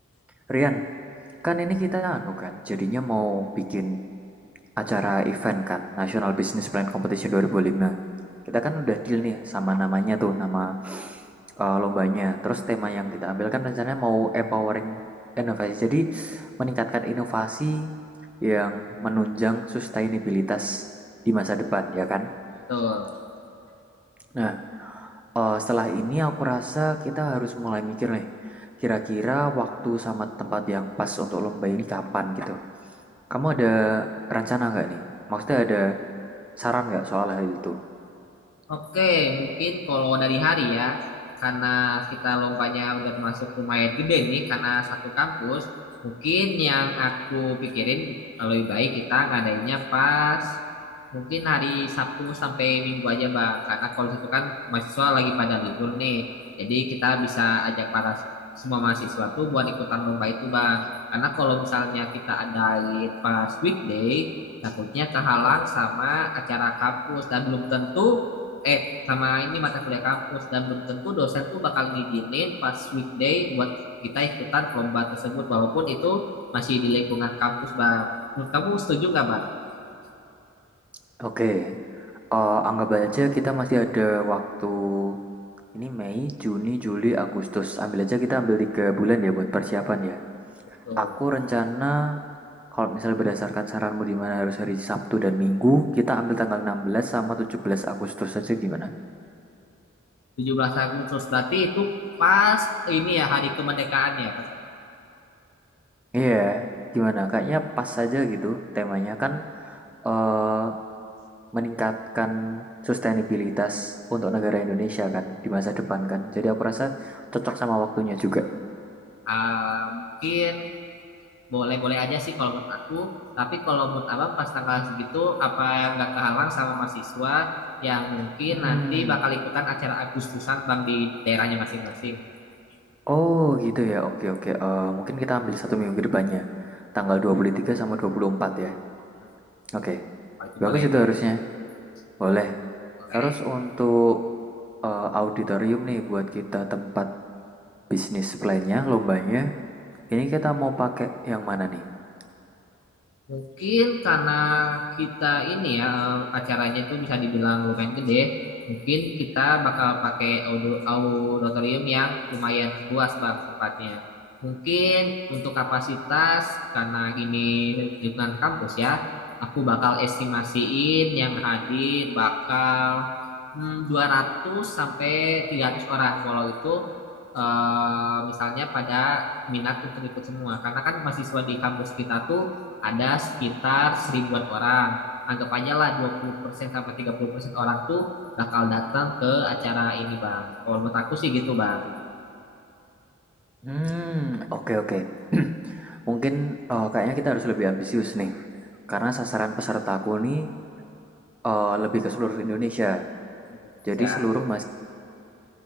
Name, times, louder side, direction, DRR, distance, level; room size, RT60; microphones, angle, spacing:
voice 1, 0.5-0.8 1.4-4.0 4.8-8.0 8.5-11.2 11.6-15.0 15.4-17.9 18.4-20.8 21.3-22.3 24.3-28.3 28.5-32.6 33.3-35.0 35.3-36.0 36.6-37.8 81.2-81.8 82.3-85.2 85.7-90.2 91.0-92.2 92.7-98.9 106.1-106.7 106.9-110.8 111.5-118.4 128.5-129.2 133.1-138.8 139.7-140.1 140.6-141.4 142.2-142.5 143.1-144.2 144.8-147.1 147.9-149.5 150.1-151.9 193.6-195.0 195.3-198.4 198.9-200.5 201.4-203.0 203.8-204.6, right 1 dB, 5° right, 7 dB, 0.3 m, -25 dB
voice 2, 22.7-23.1 38.7-41.0 41.4-45.6 46.0-50.6 51.1-56.2 56.6-58.2 58.6-64.3 64.6-68.2 68.6-73.7 74.0-76.2 76.5-78.1 78.4-79.5 90.9-91.1 100.4-101.9 102.2-104.3 119.3-120.6 121.5-123.1 123.4-127.5 127.8-132.2 140.4-141.0 143.0-143.3 153.3-158.3 158.7-164.0 164.4-169.0 169.4-173.1 173.5-176.9 177.3-182.5 182.8-185.0 185.3-188.1 188.4-191.9 204.0-204.2, left 5 dB, 75° left, 5 dB, 0.4 m, -25 dB
15.0 x 5.5 x 3.0 m, 2.7 s
head